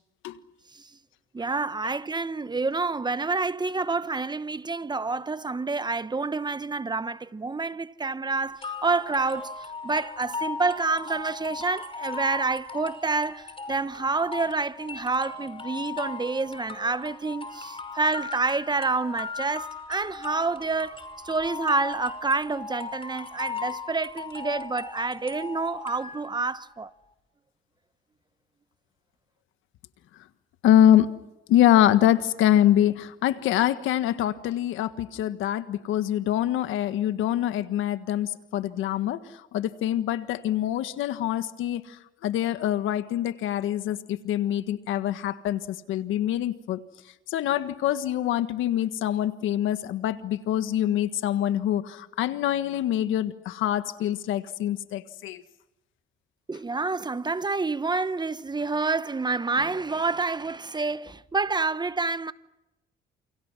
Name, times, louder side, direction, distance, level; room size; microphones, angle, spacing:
voice 1, 1.3-26.9 56.5-62.3, right 3 dB, 20° right, 0.9 m, -28 dB
sound 1, 8.6-26.5, left 4 dB, 25° left, 5.6 m, -38 dB
voice 2, 30.6-31.1 31.5-39.2 39.5-42.0 42.2-46.8 47.3-55.4, left 11 dB, 90° left, 1.6 m, -24 dB
30.0 x 28.5 x 6.2 m
cardioid pair, 90°, 20 cm